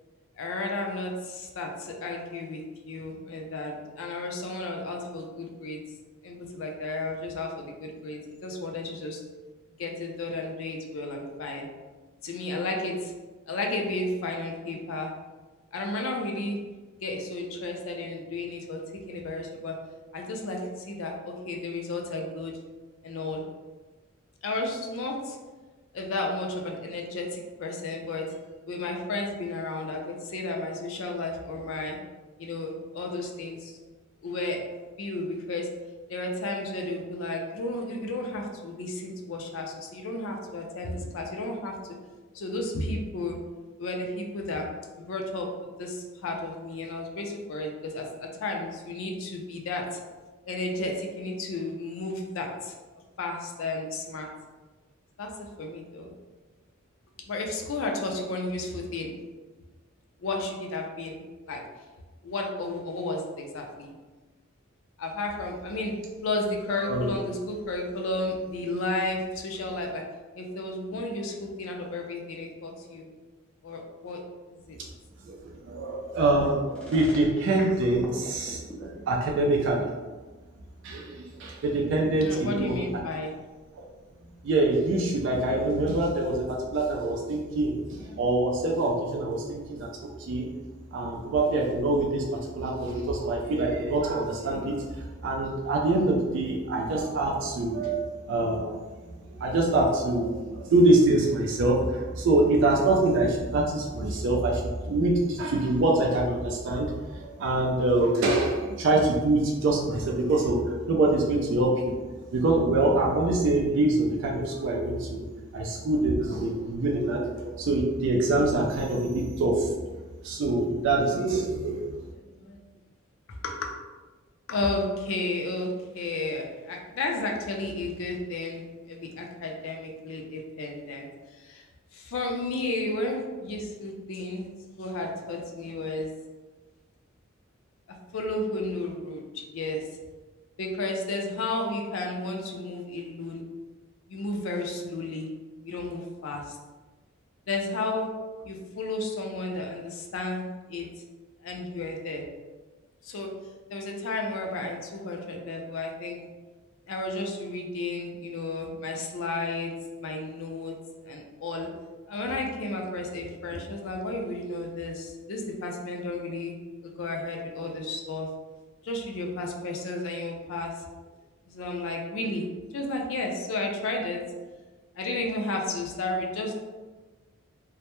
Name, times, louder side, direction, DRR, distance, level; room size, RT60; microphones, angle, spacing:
voice 1, 0.4-5.8 6.2-9.2 9.8-11.7 12.2-13.1 13.5-15.1 15.7-16.6 17.0-19.8 20.1-22.6 23.0-23.4 24.4-25.4 25.9-28.3 28.7-32.0 32.4-33.8 34.2-34.6 35.0-35.7 36.1-41.8 42.3-43.4 43.8-44.7 45.0-50.0 50.5-52.7 53.2-54.3 55.2-56.1 57.3-59.1 60.2-61.2 61.5-61.6 62.2-64.0 65.0-70.1 70.4-73.1 73.6-74.2 74.5-74.8 82.2-83.3 122.1-122.6 123.3-123.7 124.5-131.6 131.9-136.1 137.9-139.8 140.6-143.4 144.1-145.3 145.6-146.6 147.5-148.1 148.4-150.9 151.4-152.2 153.0-153.3 153.7-156.2 156.9-160.8 161.0-161.7 162.1-166.5 166.8-168.3 168.8-170.7 171.5-174.2 174.9-176.6, left 2 dB, 75° left, 2 dB, 0.4 m, -33 dB
voice 2, 66.8-67.1 75.3-75.4 75.6-79.9 80.8-82.8 83.8-83.9 84.4-90.5 90.9-98.8 99.4-111.9 112.3-115.2 115.5-119.7 120.2-121.9, right 2 dB, 65° right, -1 dB, 0.3 m, -25 dB
sound 1, 76.7-78.9, right 1 dB, 5° left, 0.4 m, -42 dB
2.2 x 2.0 x 2.9 m, 1.3 s
head